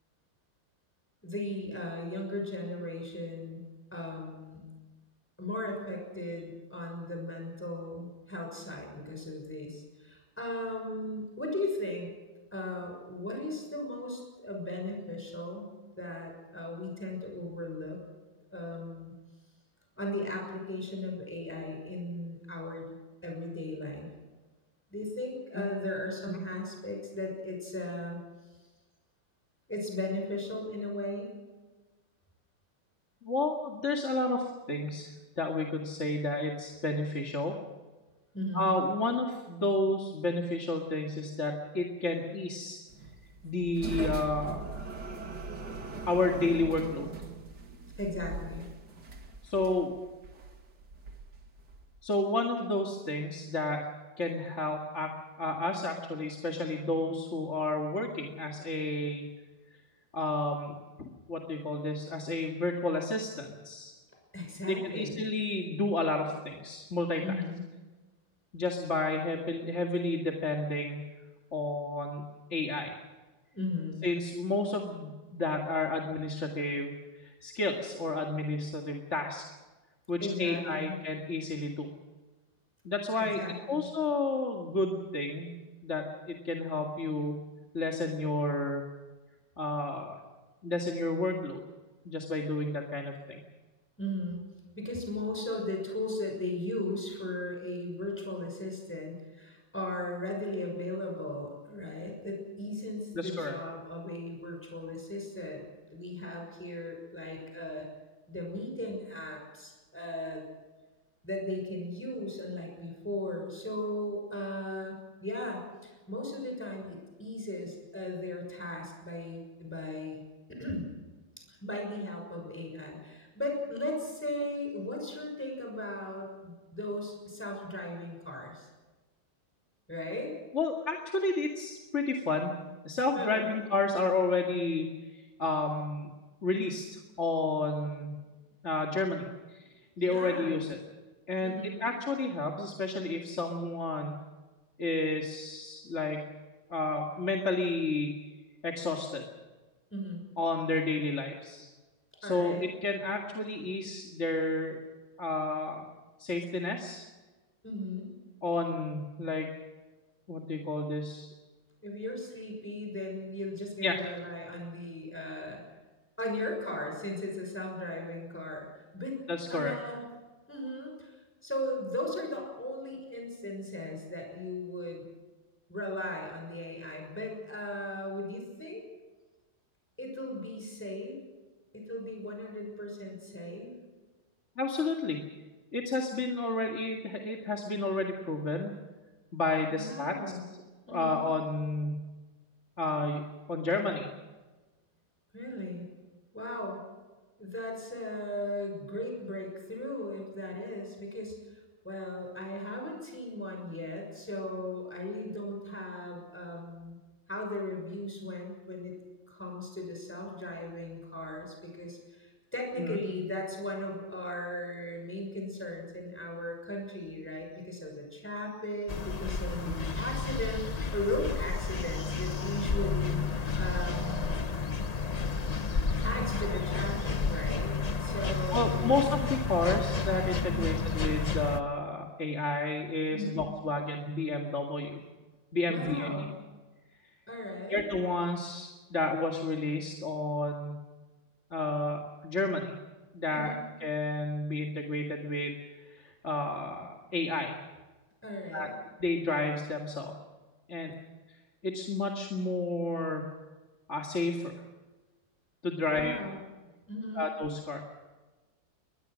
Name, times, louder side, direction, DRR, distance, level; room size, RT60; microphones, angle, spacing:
voice 1, 1.2-3.6 3.9-4.6 5.4-12.1 12.5-18.0 18.5-19.1 20.0-22.9 23.2-24.1 24.9-28.2 29.7-31.4 38.3-38.8 48.0-48.7 64.3-65.2 67.2-67.6 73.5-74.1 80.2-81.0 83.2-83.9 94.0-94.4 94.8-107.8 108.3-110.4 111.2-120.2 120.5-120.9 121.5-128.7 129.9-130.3 133.1-133.6 140.0-140.6 141.4-141.9 149.9-150.2 152.2-152.7 157.6-158.1 161.8-165.6 166.2-168.7 168.9-169.1 169.5-170.0 170.5-175.1 175.7-178.9 180.0-181.1 181.7-183.7 189.7-190.4 190.9-191.2 195.3-195.8 196.3-196.8 197.4-201.6 201.8-207.0 207.3-208.9 209.3-224.5 226.0-229.1 230.5-230.8 233.1-233.4 235.7-236.4 237.3-237.8 243.3-243.6 248.2-248.7 255.9-256.4 256.9-257.2, left 1 dB, 5° left, 1 dB, 6.3 m, -37 dB
voice 2, 33.2-37.5 38.5-42.8 43.4-44.7 46.1-47.1 49.4-49.9 52.0-53.8 54.2-59.3 60.1-63.9 64.7-67.2 68.5-71.0 71.5-73.0 74.0-79.4 80.1-81.9 82.8-83.4 83.7-85.5 85.8-87.4 87.7-88.8 89.6-90.2 90.6-91.6 92.0-93.4 103.1-103.6 130.5-132.5 132.8-136.1 136.4-138.2 138.6-139.6 140.0-140.8 141.3-144.2 144.8-146.3 146.7-148.2 148.6-149.2 150.4-151.7 152.2-154.8 155.2-155.9 156.2-157.0 158.4-159.5 160.3-161.3 163.8-164.0 169.3-169.7 184.6-185.2 185.7-188.7 189.3-190.2 190.9-192.0 192.8-193.2 193.5-194.1 212.8-213.0 219.5-219.7 228.5-235.0 235.5-236.3 237.0-237.2 237.7-240.8 241.5-242.8 243.1-245.6 245.8-247.6 248.5-248.7 249.0-250.2 250.7-250.9 251.6-253.3 253.9-254.6 255.6-256.2 257.1-257.8, left 2 dB, 40° left, 1 dB, 2.3 m, -31 dB
sound 1, 42.9-52.0, right 3 dB, 60° right, 2.7 m, -40 dB
sound 2, 218.9-231.6, left 5 dB, 55° left, 0.4 m, -31 dB
24.0 x 20.0 x 6.4 m, 1.2 s
omnidirectional pair, 2.0 m